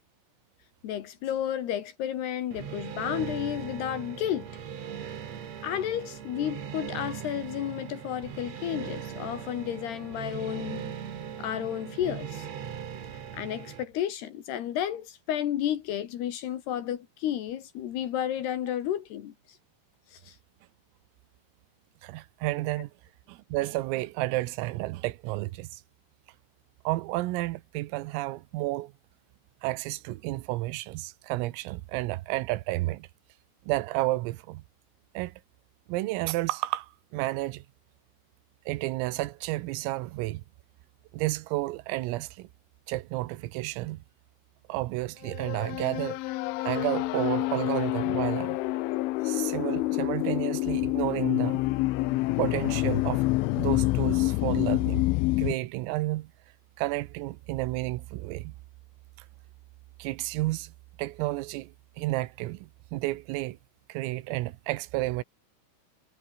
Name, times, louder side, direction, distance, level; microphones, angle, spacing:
voice 1, 0.8-4.5 5.6-10.9 11.4-12.5 13.3-19.3 20.1-20.4, left 11 dB, 65° left, 3.1 m, -32 dB
sound 1, 2.5-13.8, right 8 dB, 55° right, 1.9 m, -39 dB
voice 2, 22.0-22.9 23.3-25.8 26.9-28.9 29.6-33.1 33.7-34.6 35.2-35.4 35.9-37.6 38.7-40.4 41.1-42.5 42.9-44.0 44.7-46.2 46.6-48.6 49.2-51.6 52.4-53.2 53.6-55.0 55.4-56.3 56.8-58.5 60.0-60.7 61.0-63.6 63.9-65.2, right 19 dB, 85° right, 3.6 m, -31 dB
sound 2, 45.3-55.6, left 19 dB, 80° left, 3.1 m, -27 dB
omnidirectional pair, 5.9 m